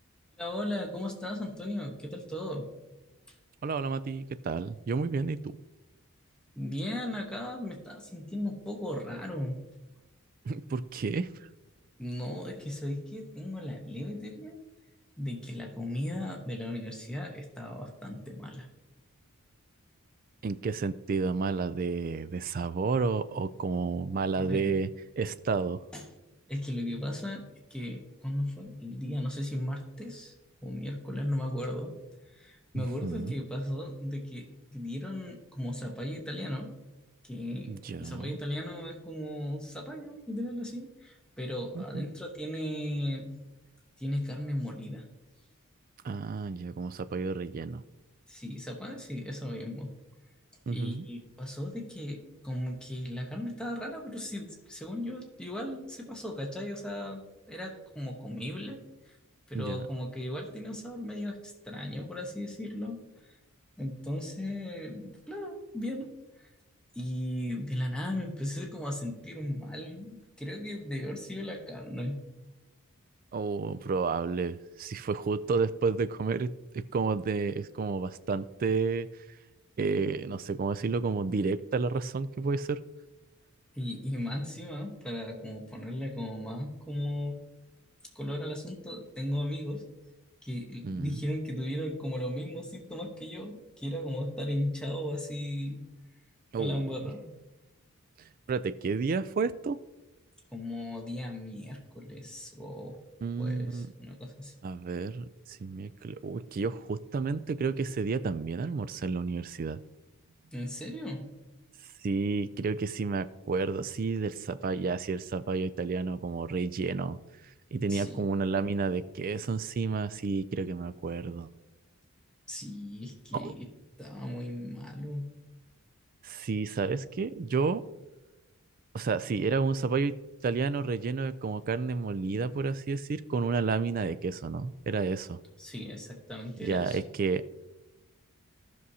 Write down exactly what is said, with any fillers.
Hola, hola, ¿cómo estás, Antonio? ¿Qué tal todo? Hola, hola Mati, ¿qué tal? Yo muy bien, ¿y tú? Bien, acá me estaba sintiendo un poco raro. ¿Por qué? No, es que sabéis que tengo la leve teoría de que la comida de la universidad estaba bastante mala. ¿En qué sentido? ¿Mala de, de sabor o, o como mala A ver, de estado? es que lo que pasa es que cuando fue el día, no sé si martes o miércoles, no me acuerdo. Me acuerdo Ujú. que pasó de que dieron como zapallo italiano, que el Ya. zapallo italiano es como zapallo, literal así, pero Ujú. adentro tiene, tiene carne molida. Ah, ya, como zapallo relleno. Sí, zapallo, sí, eso mismo. Ujú. Y pasó de que como que la carne estaba rara, pero sí, según yo, igual se pasó, ¿cachai? O sea, era como comible, pero Ya. como que igual tenía un sabor medio extraño, por así decirlo. Entonces, claro, bien. Y de la nada me empecé como a sentir mal. Creo que debe haber sido la carne. O probable. Si fue justo después de comer, es como de, es como bastante, eh, no sé cómo decirlo, como directa la razón que puede ser. Y, y más encima, para como ponerle como más como color al asunto, tengo amigos que Mm. dijeron que tuvieron como los mismos síntomas que yo, que era como estar hinchado así con la Oh. embarra. Espérate, ¿qué día fue esto? Como día miércoles o Mm, jueves, una cosa así. a ver, si me... cl- Uy, que yo justamente creo que ese día también almorcé en la universidad. ¿En serio? Sí, creo que sí me acuerdo, sí, del zapallo, sí, el zapallo italiano como relleno. Y tenía como una Sí. lámina de queso encima, sí, creo que me acuerdo. Sí, es que Oh, estaba muy malo. sí, ¿sabes qué? Yo, o sea, sí, era un zapallo italiano relleno de como carne molida, por así decir, con una lámina de queso, ¿no? Era eso. Sí, exactamente era Ya, es eso. que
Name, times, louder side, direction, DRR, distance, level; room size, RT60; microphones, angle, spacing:
voice 1, 0.4-2.7 6.6-9.6 12.0-14.6 15.2-18.7 24.3-24.8 25.9-26.1 26.5-30.3 30.6-31.9 32.3-36.7 37.2-43.3 44.0-45.1 48.3-49.9 50.7-59.2 59.5-63.4 63.8-66.1 66.9-72.2 83.7-87.4 88.1-89.8 90.4-95.8 96.6-97.3 100.5-103.0 103.4-104.5 110.5-111.3 117.9-118.2 122.5-123.7 124.0-125.4 135.6-137.0, left 1 dB, 5° left, 0 dB, 1.0 m, -36 dB
voice 2, 3.6-5.5 10.5-11.3 20.4-24.9 25.2-25.8 32.7-33.3 37.7-38.4 41.7-42.0 46.0-47.8 50.7-51.1 59.5-59.8 73.3-76.5 76.7-79.1 79.8-82.8 90.8-91.2 96.5-96.9 98.5-99.8 103.2-103.9 104.6-109.8 112.0-117.2 117.7-121.5 123.4-123.5 126.2-127.8 128.9-130.1 130.4-135.4 136.6-137.4, right 4 dB, 40° right, 14 dB, 0.3 m, -31 dB
14.0 x 6.1 x 2.8 m, 1.0 s
head